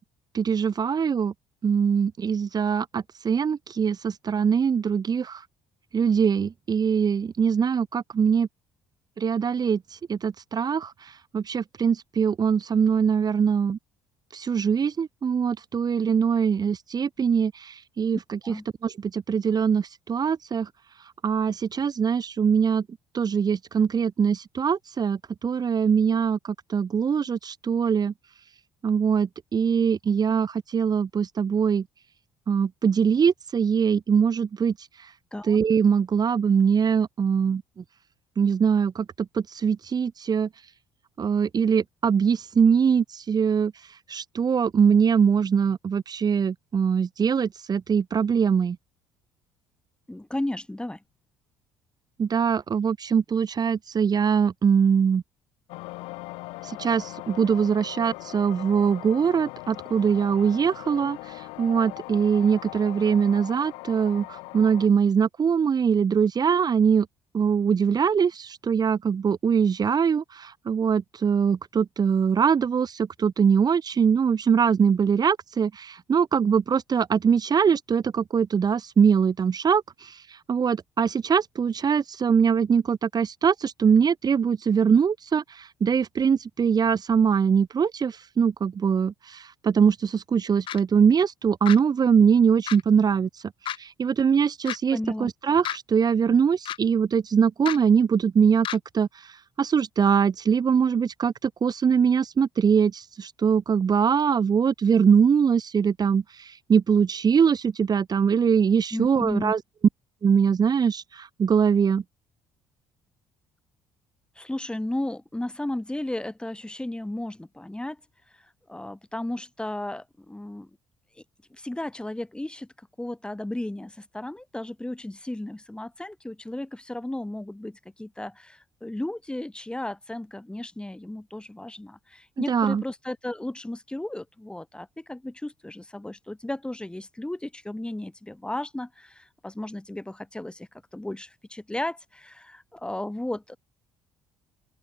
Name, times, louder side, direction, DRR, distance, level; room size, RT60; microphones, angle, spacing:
voice 1, 0.3-1.3 1.6-5.4 5.9-8.5 9.2-13.8 14.3-18.6 18.8-20.7 21.2-22.8 23.1-28.1 28.8-31.8 32.5-34.7 35.4-37.8 38.4-39.1 39.3-40.5 41.2-43.7 44.1-48.8 52.2-55.2 56.6-67.1 67.3-93.3 93.8-109.6 110.2-112.0 132.4-132.8, right 6 dB, 40° right, 2.3 m, -22 dB
voice 2, 50.1-51.0 94.9-95.3 108.9-109.5 114.4-118.0 118.7-120.7 121.5-122.7 123.0-140.7 140.9-143.6, left 1 dB, 10° left, 3.8 m, -34 dB
sound 1, 55.7-64.9, left 24 dB, 75° left, 6.9 m, -40 dB
sound 2, 90.7-90.8 91.6-91.8 92.7-92.8 93.6-93.8 94.6-94.8 95.6-95.8 96.6-96.8 97.6-97.8 98.6-98.8, left 11 dB, 60° left, 4.3 m, -31 dB
open air
hypercardioid pair, 55°, 10 cm